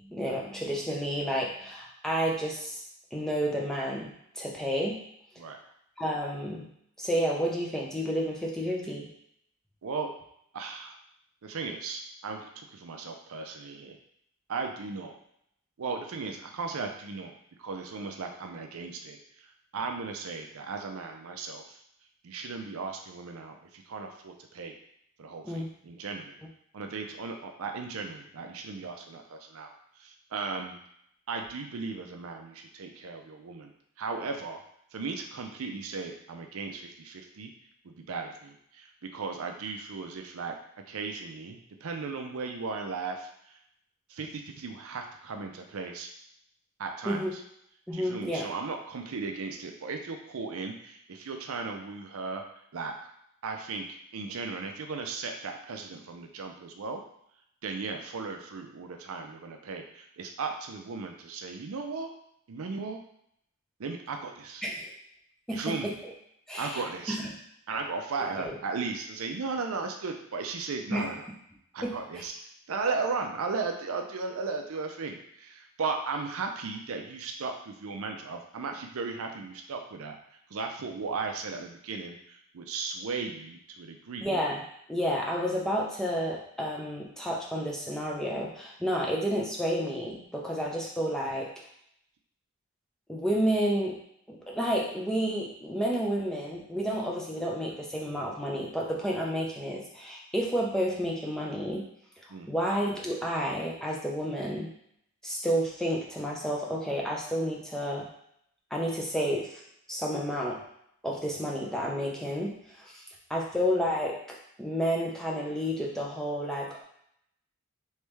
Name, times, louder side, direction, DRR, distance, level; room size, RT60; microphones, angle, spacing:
voice 1, 0.1-2.8 3.1-4.1 4.4-5.0 6.0-6.7 7.0-9.1 25.4-25.7 47.1-47.4 47.9-48.5 64.6-64.9 65.5-65.7 66.0-66.1 66.5-67.2 68.4-68.5 70.9-71.0 71.8-71.9 84.2-84.6 84.9-91.5 93.1-93.9 94.3-101.8 102.5-104.7 105.2-108.1 108.7-109.6 109.9-110.6 111.0-112.5 112.8-113.0 113.3-114.1 114.6-116.8, equal, ahead, -3 dB, 0.6 m, -30 dB
voice 2, 10.5-11.0 11.4-14.0 14.5-15.1 15.8-17.3 17.6-19.5 19.7-21.8 22.2-24.8 25.2-26.4 26.7-29.7 30.0-30.8 31.3-33.7 34.0-34.6 34.9-37.5 37.8-40.6 40.9-43.6 44.1-46.1 46.8-47.4 47.9-52.4 52.7-52.9 53.4-57.0 57.6-62.1 62.5-63.0 63.8-64.6 65.5-65.9 66.6-67.2 67.7-71.3 71.7-72.3 72.7-80.2 80.5-84.3 102.3-102.5, right 4 dB, 70° right, 4 dB, 0.5 m, -36 dB
3.4 x 3.2 x 3.1 m, 0.71 s
head